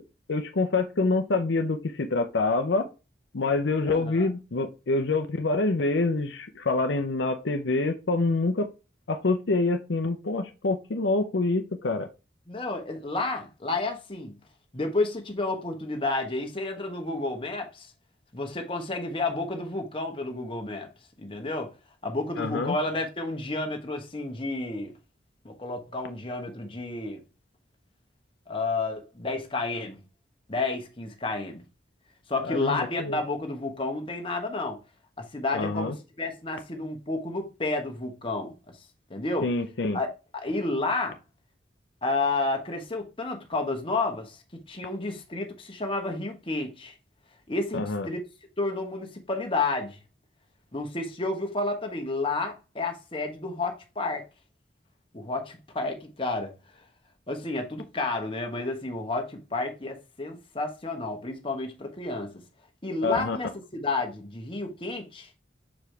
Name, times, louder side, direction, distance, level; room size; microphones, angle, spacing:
voice 1, 0.3-2.9 3.3-8.7 9.1-12.1 22.4-22.8 32.4-33.2 35.5-35.9 39.4-40.0 47.7-48.1 63.0-63.4, left 3 dB, 70° left, 0.7 m, -26 dB
voice 2, 3.9-4.3 12.5-14.3 14.7-17.9 18.3-20.9 21.2-21.7 22.0-24.9 25.4-27.2 28.5-30.0 30.5-31.6 32.3-34.8 35.2-38.5 39.1-39.5 39.9-41.2 42.0-46.9 47.5-48.2 48.6-50.0 50.7-54.2 55.1-56.5 57.3-62.3 62.8-65.3, left 2 dB, 30° left, 1.1 m, -31 dB
6.2 x 4.8 x 3.3 m
head